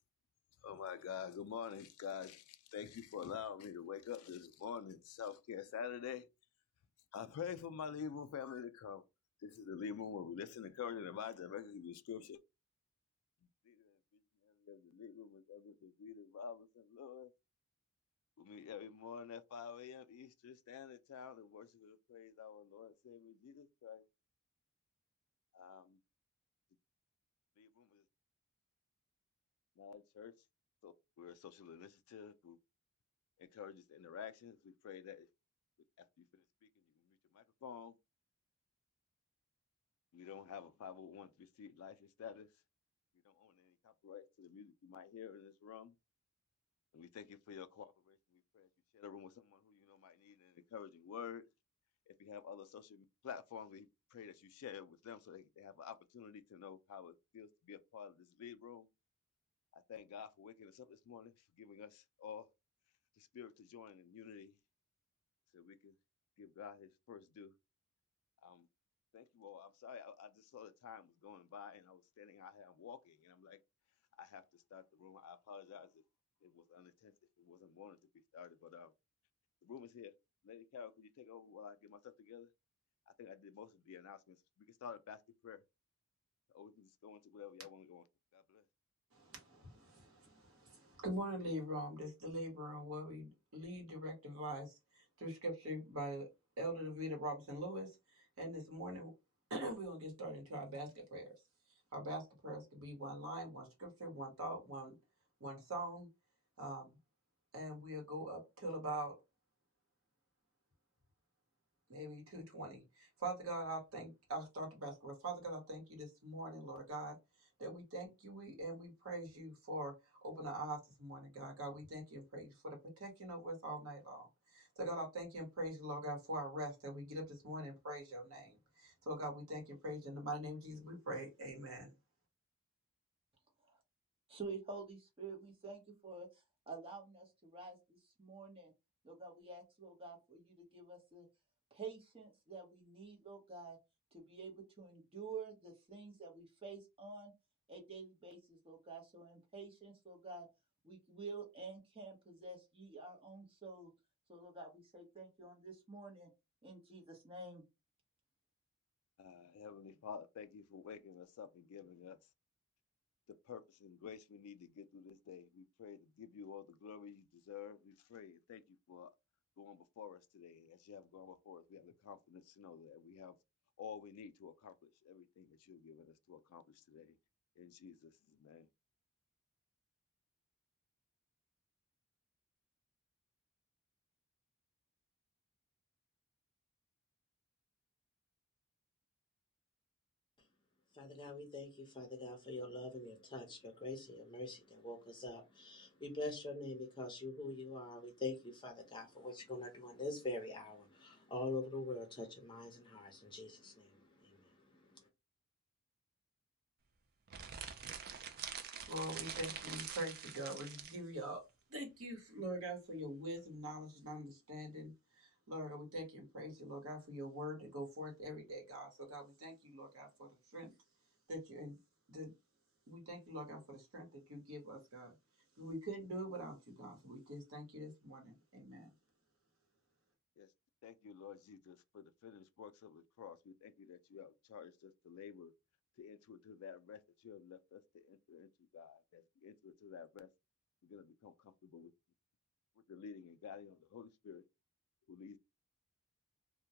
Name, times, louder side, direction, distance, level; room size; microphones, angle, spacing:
voice 1, 0.6-6.3 7.1-9.1 9.4-12.4 13.6-17.3 18.4-24.1 25.5-26.0 27.6-28.0 29.8-30.3 30.8-32.6 33.4-35.3 36.0-36.4 36.8-38.0 40.1-42.5 43.2-45.9 46.9-48.7 48.9-51.5 52.1-58.9 59.7-62.5 63.2-64.6 65.5-65.9 66.4-67.5 68.4-68.7 69.1-73.6 74.2-76.0 76.4-78.0 78.3-78.9 79.6-80.1 80.4-82.5 83.1-85.6 86.5-88.0 88.3-88.6 159.2-162.2 163.3-169.1 169.6-173.4 173.8-177.2 177.6-178.7 230.4-230.5 230.8-235.5 236.0-240.3 240.8-241.9 242.9-244.4 245.1-245.4, left 7 dB, 75° left, 0.3 m, -50 dB
voice 2, 89.1-96.3 96.6-99.1 99.5-101.3 101.9-104.9 105.4-106.1 106.6-106.9 107.5-109.2 111.9-117.1 117.6-119.9 120.2-124.3 124.5-131.9 208.9-211.4 211.7-214.9 215.2-220.7 221.3-221.7 222.1-222.3 222.9-225.1 225.6-228.9, right 1 dB, 70° right, 1.1 m, -44 dB
voice 3, 134.3-138.7 139.0-141.3 141.7-143.8 144.1-147.3 147.7-150.5 150.8-153.9 154.3-156.3 156.6-157.6, right 4 dB, 25° right, 0.8 m, -50 dB
voice 4, 190.9-205.0, left 2 dB, 20° left, 0.7 m, -45 dB
sound 1, 207.3-211.0, right 7 dB, 45° right, 0.4 m, -46 dB
2.2 x 2.2 x 2.7 m
head